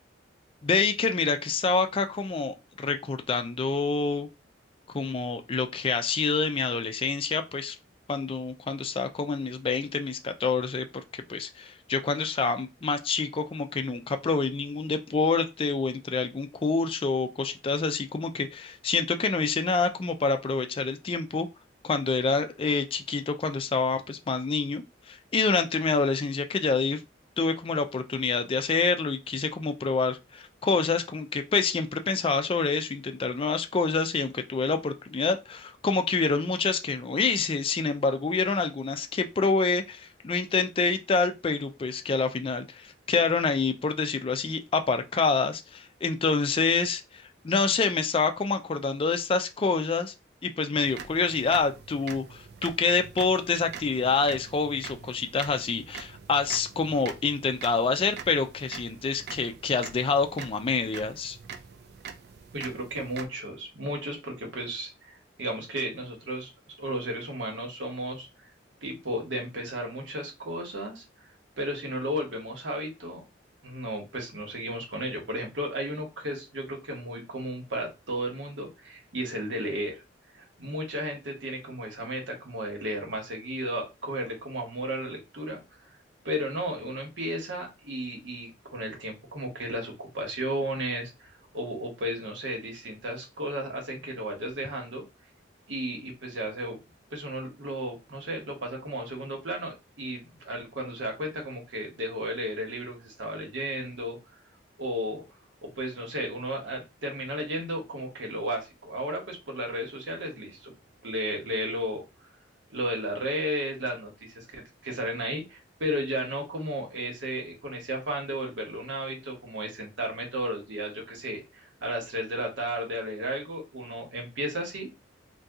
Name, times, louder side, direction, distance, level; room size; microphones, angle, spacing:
voice 1, 0.6-4.3 4.9-7.8 8.1-10.9 11.1-21.5 21.8-27.0 27.4-47.0 47.4-50.1 50.4-61.4, left 4 dB, 30° left, 0.3 m, -27 dB
sound 1, 50.8-63.3, right 7 dB, 55° right, 0.4 m, -44 dB
voice 2, 62.5-68.3 68.8-71.0 71.6-73.2 73.6-80.0 80.3-85.6 86.2-95.0 95.7-96.8 97.1-104.2 104.8-105.2 105.6-110.7 111.0-112.0 112.7-124.9, equal, 75° right, 1.1 m, -34 dB
2.7 x 2.3 x 3.5 m
head